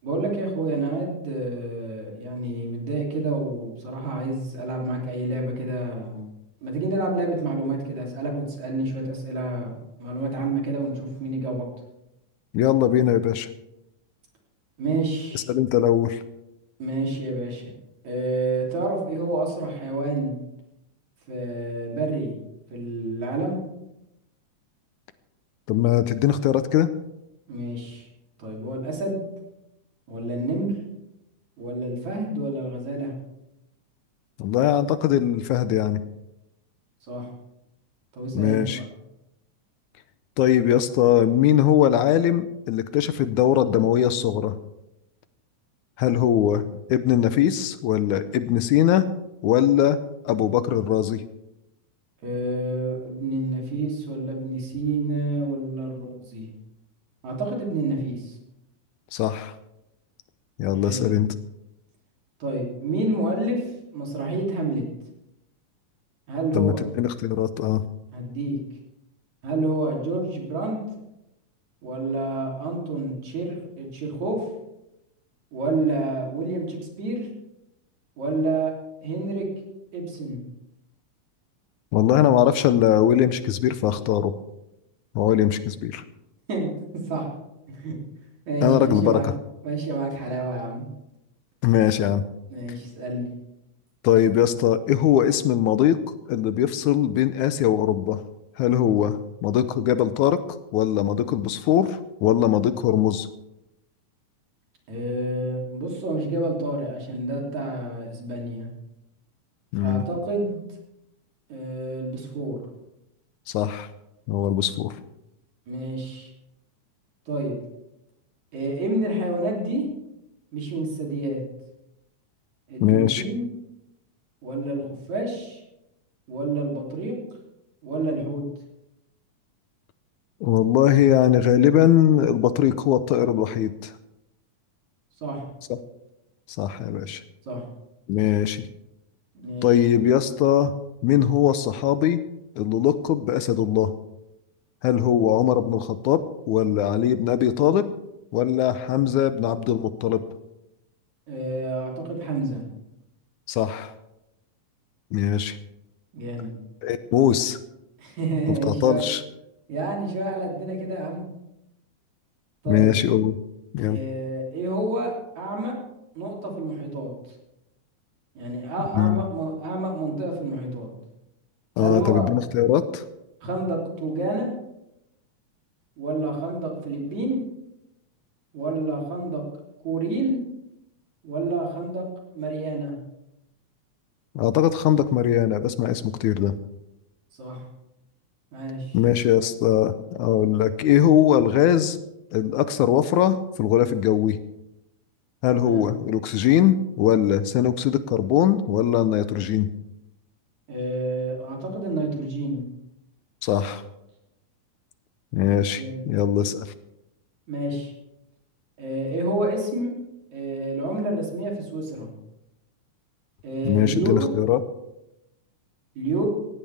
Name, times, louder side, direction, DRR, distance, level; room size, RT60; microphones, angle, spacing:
voice 1, 0.0-6.2 6.6-11.7 14.8-15.4 16.8-17.7 18.0-20.4 21.3-22.3 22.7-23.6 27.5-28.1 28.4-29.2 30.1-30.8 31.6-33.1 37.1-37.3 38.1-38.6 52.2-56.5 57.2-58.4 60.8-61.1 62.4-63.6 63.9-64.8 66.3-66.8 68.1-68.6 69.4-70.8 71.8-74.4 75.5-77.3 78.2-78.7 79.0-79.5 79.9-80.4 86.5-86.7 87.1-87.3 87.7-87.9 88.5-89.3 89.6-90.9 92.5-93.3 104.9-108.7 109.8-110.6 111.5-112.6 115.7-116.3 117.3-117.6 118.5-119.8 120.5-121.4 122.7-123.5 124.4-125.6 126.3-127.1 127.8-128.4 135.2-135.4 137.5-137.6 139.4-139.7 151.3-152.6 156.1-156.5 158.0-159.0 159.7-161.2 162.6-162.9 163.8-165.7 166.2-167.1 168.4-170.9 171.8-172.3 173.4-174.5 176.0-177.4 178.5-179.4 179.8-180.4 181.2-182.0 182.3-182.9 187.4-187.6 188.5-189.0 195.6-195.9 200.7-202.6 205.8-206.1 207.5-207.9 208.8-209.9 210.3-212.1 213.4-214.3 216.0-216.3, right 2 dB, 65° right, -1 dB, 4.6 m, -28 dB
voice 2, 12.5-13.5 15.4-16.2 25.7-26.9 34.4-36.0 38.3-38.8 40.4-44.5 46.0-49.1 49.4-50.0 50.3-51.2 59.1-59.5 60.6-61.3 66.5-67.8 81.9-84.3 85.2-86.0 88.6-89.3 91.6-92.2 94.0-96.0 96.3-98.2 98.6-100.4 100.7-103.3 109.7-110.1 113.5-113.9 114.3-114.9 122.8-123.2 130.4-133.9 135.7-135.8 136.6-137.2 138.1-138.7 139.6-140.7 141.0-142.2 142.6-143.9 144.8-146.2 146.5-147.9 148.3-150.2 153.5-153.9 155.1-155.5 156.8-157.6 158.7-159.2 162.7-163.4 163.7-164.0 168.9-169.2 171.8-173.0 184.4-186.5 188.9-189.9 190.2-192.0 192.3-194.4 195.4-199.7 203.4-203.8 205.3-206.7 213.6-214.6, left 11 dB, 80° left, 12 dB, 2.1 m, -21 dB
17.5 x 16.5 x 3.5 m, 0.87 s
omnidirectional pair, 3.5 m